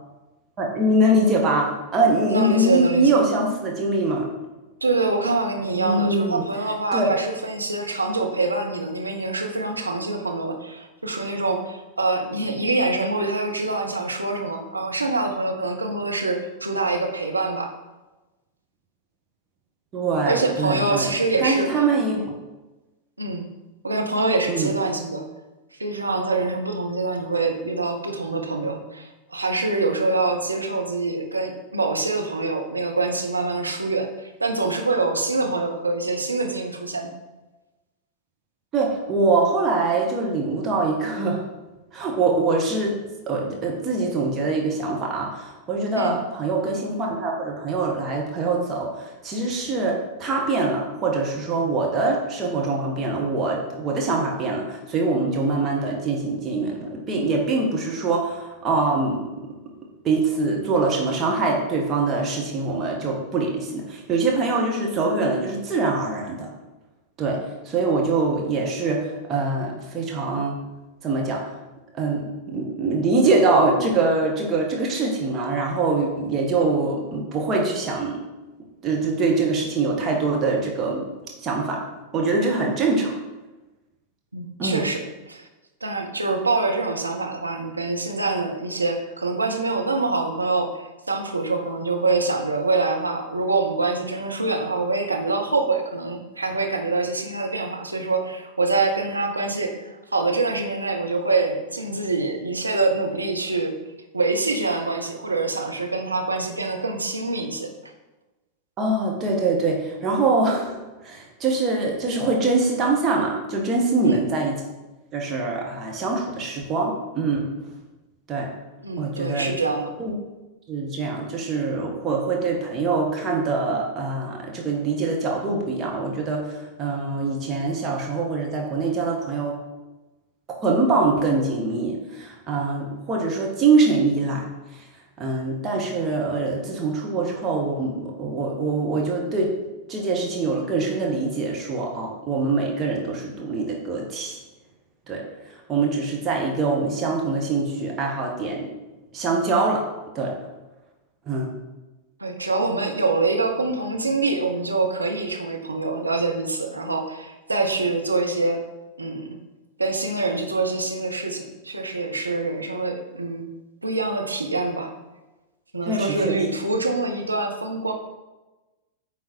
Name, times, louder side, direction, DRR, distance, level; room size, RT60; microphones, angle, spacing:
voice 1, 0.6-4.3 5.8-6.4 6.9-7.1 19.9-21.1 21.4-22.2 24.5-24.7 38.7-41.4 41.9-43.0 43.3-59.3 60.0-66.5 67.2-70.5 71.0-71.4 71.9-78.2 78.8-81.1 81.4-81.8 82.1-83.1 84.6-84.8 108.8-114.6 115.1-117.5 118.3-118.5 119.0-119.5 120.0-120.1 120.7-129.5 130.6-134.4 135.2-139.5 139.9-144.4 145.1-145.2 145.7-148.7 149.1-149.8 150.1-150.3 151.3-151.5 165.9-166.3, right 3 dB, 25° right, -1 dB, 1.5 m, -23 dB
voice 2, 2.3-3.2 4.8-17.7 20.2-21.7 23.2-23.5 23.8-25.2 25.8-37.1 45.9-46.2 84.3-85.5 85.8-103.8 104.1-107.7 114.1-114.2 118.8-119.9 152.2-158.6 159.0-159.3 159.8-163.5 163.8-164.9 165.7-167.9, right 3 dB, 80° right, 3 dB, 0.9 m, -25 dB
9.2 x 4.2 x 4.5 m, 1.1 s
figure-of-eight pair, 90°, 0 cm